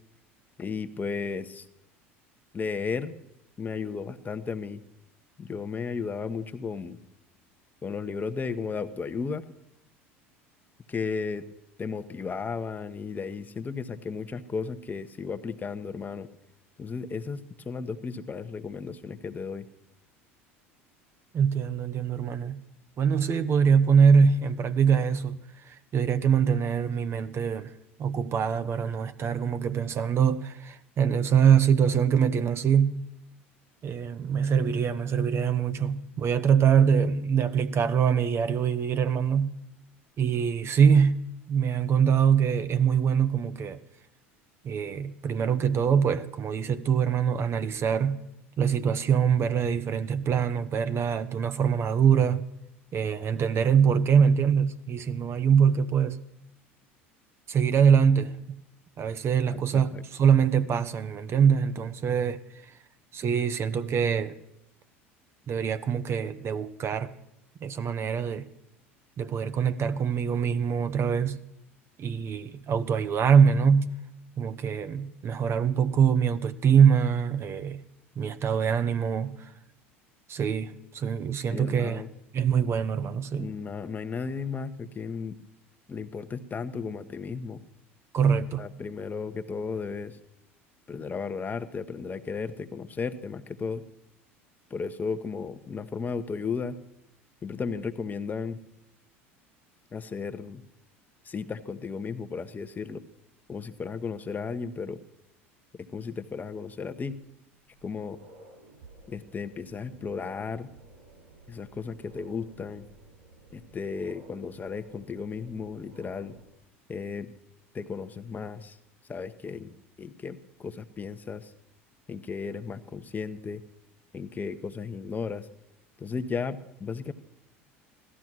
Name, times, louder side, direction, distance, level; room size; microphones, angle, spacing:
voice 1, 0.6-1.7 2.5-3.2 3.6-4.8 5.4-7.0 7.8-9.5 10.9-11.4 11.8-16.3 16.8-19.7 59.5-60.0 81.5-82.1 83.4-85.4 85.9-87.6 88.6-90.2 90.9-93.8 94.7-96.8 97.4-98.6 99.9-100.6 101.2-103.0 103.5-105.0 105.8-107.2 107.8-108.2 109.1-110.7 111.5-112.9 113.5-116.3 116.9-117.3 117.7-118.8 119.1-119.7 120.0-121.5 122.1-123.6 124.1-125.5 126.0-127.1, left 5 dB, 25° left, 1.0 m, -34 dB
voice 2, 21.3-22.6 23.0-27.7 28.0-33.1 33.8-39.5 40.2-43.8 44.6-48.2 48.6-52.5 52.9-56.2 57.5-58.6 59.0-62.4 63.1-64.3 65.5-67.1 67.6-68.5 69.2-71.4 72.0-73.9 74.4-77.8 78.2-79.5 80.3-82.0 82.3-83.5 88.1-88.6, right 7 dB, 40° right, 0.8 m, -24 dB
sound 1, 107.7-116.4, right 2 dB, 70° right, 6.6 m, -53 dB
16.5 x 12.5 x 6.2 m
hypercardioid pair, 75°, 7 cm